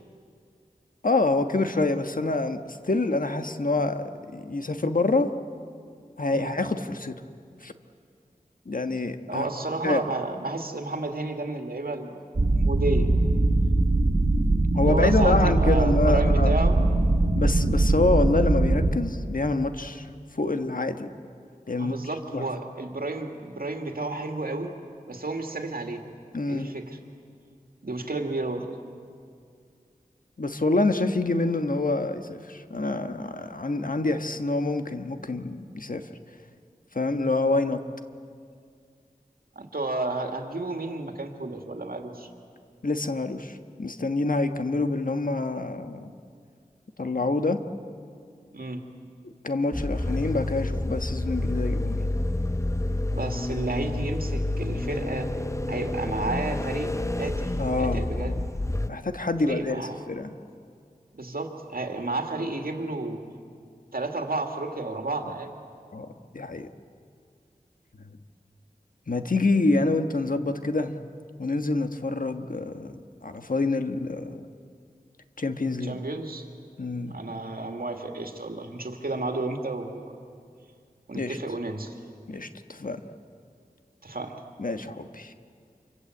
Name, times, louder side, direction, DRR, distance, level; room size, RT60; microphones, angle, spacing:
voice 1, 1.0-5.3 6.2-7.2 7.6-7.7 8.6-9.5 9.8-10.0 14.7-16.5 17.3-20.1 20.3-21.1 21.7-22.0 22.3-22.5 26.3-26.7 30.4-36.0 36.9-37.8 42.8-46.1 47.0-47.6 49.4-52.1 57.6-58.4 58.9-59.8 60.1-60.3 65.9-66.1 66.3-66.7 69.1-71.0 71.4-74.4 75.4-76.0 76.8-77.2 81.1-81.4 82.3-83.0 84.6-85.3, left 2 dB, 65° left, 7 dB, 1.4 m, -26 dB
voice 2, 9.3-12.2 12.5-13.1 14.8-16.8 21.8-24.7 25.1-26.0 26.5-27.0 27.8-28.7 39.6-42.3 48.5-48.8 53.1-55.3 55.7-56.9 57.2-58.3 59.4-60.0 61.1-63.2 63.9-65.5 75.8-76.5 77.1-80.1 81.1-82.0 84.0-84.4, right 2 dB, 75° right, 4 dB, 2.4 m, -31 dB
sound 1, 12.3-18.9, right 2 dB, 55° right, 2.6 m, -21 dB
sound 2, 49.7-58.9, left 1 dB, 20° left, 0.7 m, -29 dB
27.0 x 25.5 x 8.1 m, 2.2 s
wide cardioid pair, 50°, 15 cm